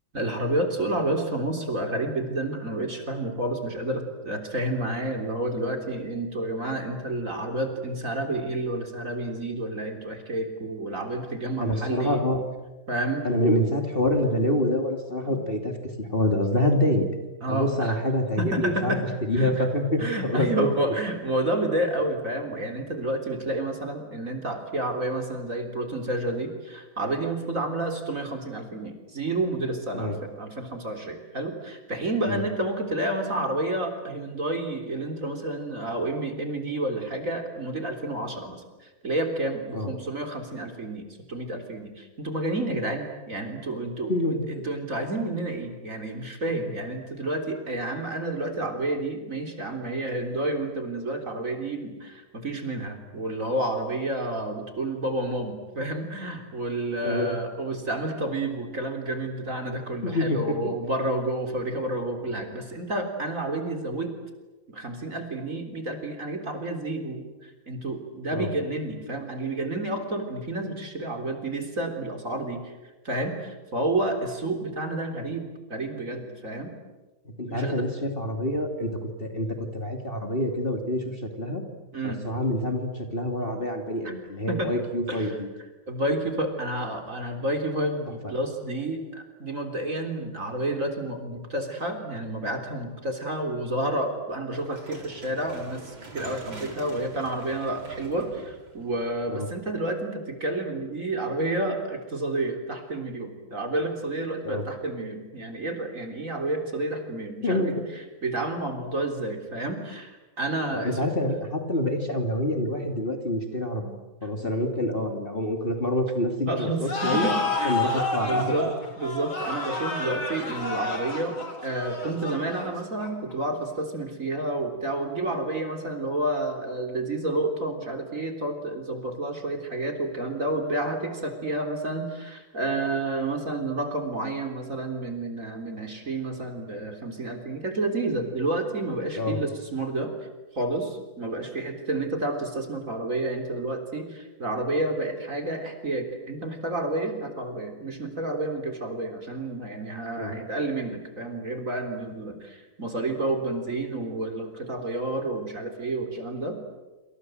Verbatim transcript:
العربيات سوق العربيات في مصر بقى غريب جدا، انا ما بقتش فاهمه خالص، مش قادر اتفاهم معاه. اللي هو دلوقتي انتوا يا جماعه، انت العربيات انت سعرها بيقل ولا سعرها بيزيد ولا انتوا ايه حكايتكم؟ والعربيات بتتجمع انا محل الصراحه ايه؟ اه فاهم؟ انا من من ساعه حوار الغلو ده، وانا الصراحه بقيت افكس الحوار ده، اصل ده هتضايق. اه. ابص على حاجه تعجبني مش عارف اشتريها ف خلاص ايوه، مو- بقفل. الموضوع مضايق قوي، فاهم؟ يعني انت دلوقتي بتلاقي مثلا ان انت في عربيه مثلا زي البروتون سيرجا دي، العربيه دي المفروض عامله ستمية وخمسين الف جنيه زيرو موديل السنه ألفين تمام. ألفين وخمسة وعشرين، حلو. في حين بقى ان انت مم. ممكن تلاقي مثلا عربيه هيونداي الانترا مثلا، او ام ام دي ولا حاجه موديل ألفين وعشرة مثلا، اللي هي بكام؟ ب اه. خمسمية وخمسين الف جنيه، ستمية الف جنيه. انتوا مجانين يا جدعان! يعني انتوا انتوا انتوا انتوا عايزين مننا ايه؟ يعني مش فاهم. يعني انت دلوقتي يا عم، انا دلوقتي العربيه دي ماشي يا عم، هي هيونداي، وانت بالنسبه لك العربيه دي مفيش منها، واللي هو عربيه بتقول بابا وماما، فاهم؟ وال اه. واستعمال طبيب والكلام الجميل بتاعنا ده كله حلو، وبره وجوه فابريكا، بره وجوه كل حاجه. بس انت، انا العربيه دي زودت خمسين الف جنيه، مية الف جنيه، انا جبت عربيه زيرو. انتوا ده اه. بيجنني، فاهم؟ انا اللي بيجنني اكتر ان في ناس بتشتري العربيات دي لسه بالاسعار دي، فاهم؟ فهو السوق بتاعنا ده غريب غريب بجد، فاهم؟ انت مش عارف، انا قادر. لسه شايف عربيه، انت كنت انت كنت باعت لي عربيه كده، قلت لي شوف شكلها. انا امم الصراحه من ساعه ما شفت شكلها وانا عربيه عجباني قوي، اللي هي الاي كيو خمسة دي. البايكيو ف... انا انا البايكيو خمسة تحفه. بلس دي، دي مبدئيا عربيه دلوقتي م- مكتسحه، يعني مبيعاتها مكتسحه وظاهره، انا بشوفها كتير في الشارع والناس كتير قوي حبيتها، وهي فعلا عربيه حلوه. وبس اه. انت دلوقتي انت بتتكلم ان دي عربيه اقتصاديه تحت المليون. العربيه الاقتصاديه دلوقتي بقت اه. تحت المليون. يعني ايه الر- يعني ايه عربيه اقتصاديه تحت المليون؟ مش عارف بيت- بيتعاملوا مع الموضوع ازاي، فاهم؟ انا انت عارف، اسم يعني حتى ما بقتش اولويه للواحد دلوقتي انه يشتري عربيه. خلاص انا ممكن اه لو ممكن اتمرمط في نفسي في خلاص. المواصلات شويه، ان اروح ادفع عربيه. بالظبط بالظبط، انا بشوف دلوقتي ان العربيه، آه كنت زمان انا مثلا كنت بعرف استثمر فيها وبتاع، وتجيب عربيه مثلا اللي هو آه، لذيذه لقطه ومش عارف ايه، تقعد تظبط لها شويه حاجات والكلام ده، وتبيعها تكسب فيها مثلا آه مثلا رقم معين، مثلا من من من عشرين مثلا ل خمسين الف جنيه، كانت لذيذه. دلوقتي ما بقاش فيه اه. الاستثمار ده خالص، ما بقاش في حته ان انت تعرف تستثمر في عربيه. يعني انت دلوقتي العربية بقت حاجة احتياج، انت محتاج عربية هات عربية، مش محتاج عربية ما تجيبش عربية، عشان يعني ه- اه. هيتقل منك، فاهم؟ غير بقى ان المصاريف بقى والبنزين والقطع غيار ومش عارف ايه والكلام ده.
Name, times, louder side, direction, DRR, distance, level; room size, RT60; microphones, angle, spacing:
voice 1, 0.1-12.2 12.9-13.6 17.4-18.0 18.4-19.0 19.4-19.7 20.0-64.1 64.7-72.7 73.0-76.7 77.5-77.9 81.9-82.2 84.0-84.1 84.5-84.7 85.1-85.4 85.9-107.8 108.2-111.1 116.5-117.8 118.2-118.7 119.0-140.3 140.5-156.6, right 2 dB, 40° right, 4 dB, 3.9 m, -30 dB
voice 2, 11.6-12.4 13.2-15.7 16.0-17.1 17.5-20.9 29.9-30.2 32.3-32.4 39.7-39.9 44.1-44.4 57.0-57.4 60.0-60.6 68.3-68.5 77.2-78.9 79.2-81.6 82.0-85.5 88.2-88.3 99.3-99.5 104.4-104.7 107.4-107.9 110.7-117.3 117.6-118.5 139.2-139.4 150.2-150.4, left 1 dB, 25° left, 4 dB, 2.9 m, -26 dB
sound 1, 94.6-99.7, right 2 dB, 75° right, 5.0 m, -44 dB
sound 2, 116.9-123.3, left 2 dB, 80° left, 5.0 m, -30 dB
28.0 x 27.0 x 7.8 m, 1.2 s
omnidirectional pair, 2.1 m